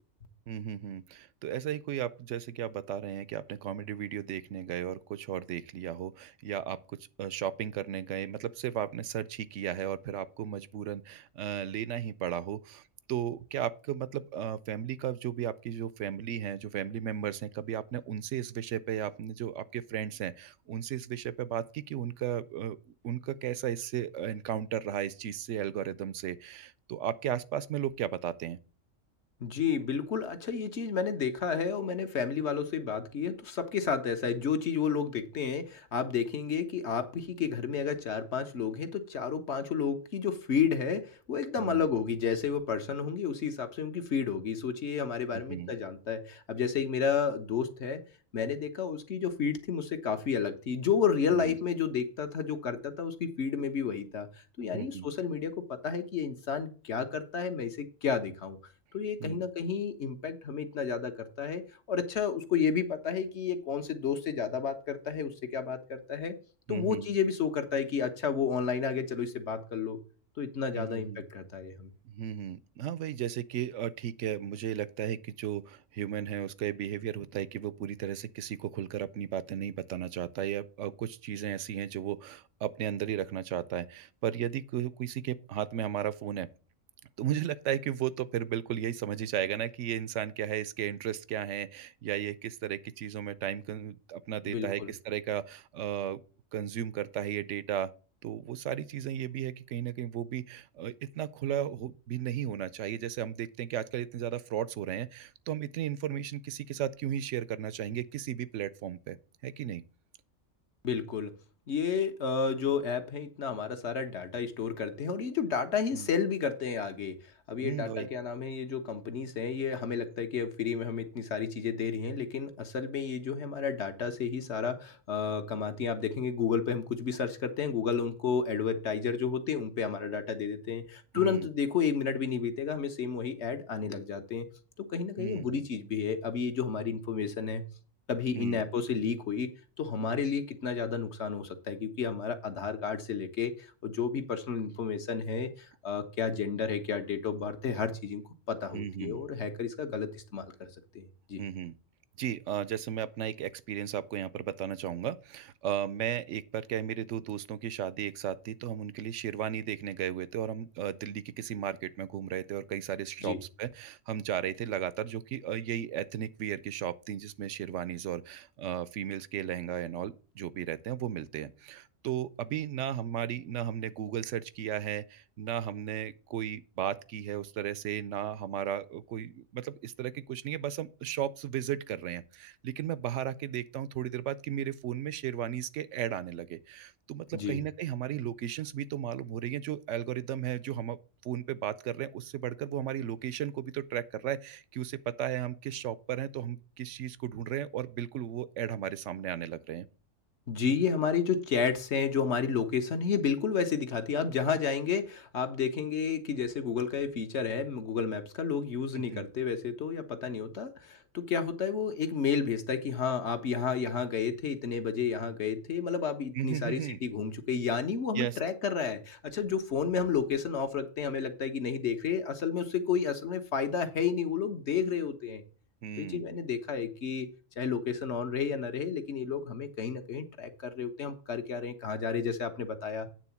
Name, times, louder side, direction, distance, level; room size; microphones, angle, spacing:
voice 1, 0.5-6.8 7.2-12.8 13.1-22.8 23.0-28.6 41.6-41.9 45.3-45.7 51.3-51.6 54.7-55.1 59.2-59.4 66.7-67.1 70.7-71.2 72.0-86.5 87.2-96.2 96.5-97.9 98.2-109.2 109.4-109.8 115.9-116.1 117.6-118.1 131.1-131.5 135.2-135.7 138.3-138.6 148.7-149.2 151.4-151.8 152.2-191.0 191.2-199.9 209.1-209.2 216.3-217.0 218.1-218.4 225.8-226.2, right 10 dB, 75° right, 0.9 m, -35 dB
voice 2, 29.4-48.0 48.3-54.3 54.6-58.6 58.9-61.6 61.9-66.3 66.7-70.0 70.4-71.9 94.5-94.9 110.8-111.3 111.7-117.2 117.5-134.4 134.8-137.7 138.1-139.5 139.8-148.2 148.5-150.7 150.9-151.4 163.2-163.4 187.3-187.6 200.5-225.4 226.0-227.3 227.6-233.1, left 6 dB, 60° left, 1.3 m, -31 dB
9.0 x 3.7 x 7.0 m
omnidirectional pair, 1.3 m